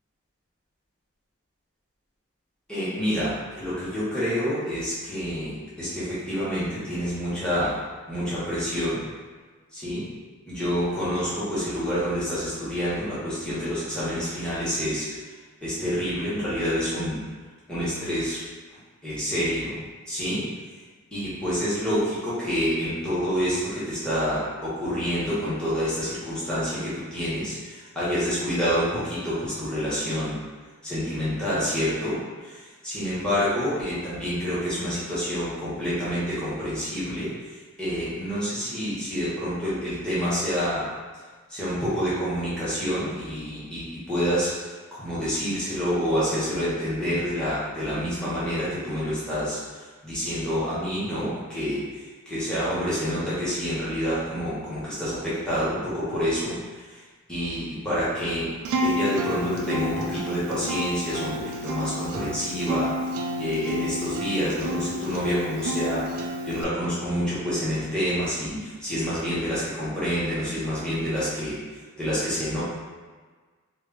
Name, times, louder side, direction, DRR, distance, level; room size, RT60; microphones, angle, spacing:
voice 1, 2.7-7.8 8.1-9.1 9.7-10.1 10.5-15.1 15.6-17.2 17.7-18.4 19.0-19.8 20.1-20.5 21.1-30.4 30.8-40.9 41.5-51.9 52.3-57.0 57.3-58.5 58.8-62.9 63.4-71.6 72.0-72.6, equal, 5° left, -11 dB, 0.7 m, -28 dB
Acoustic guitar, 58.6-66.6, equal, 80° right, 0.3 m, -30 dB
2.2 x 2.2 x 3.6 m, 1.5 s
head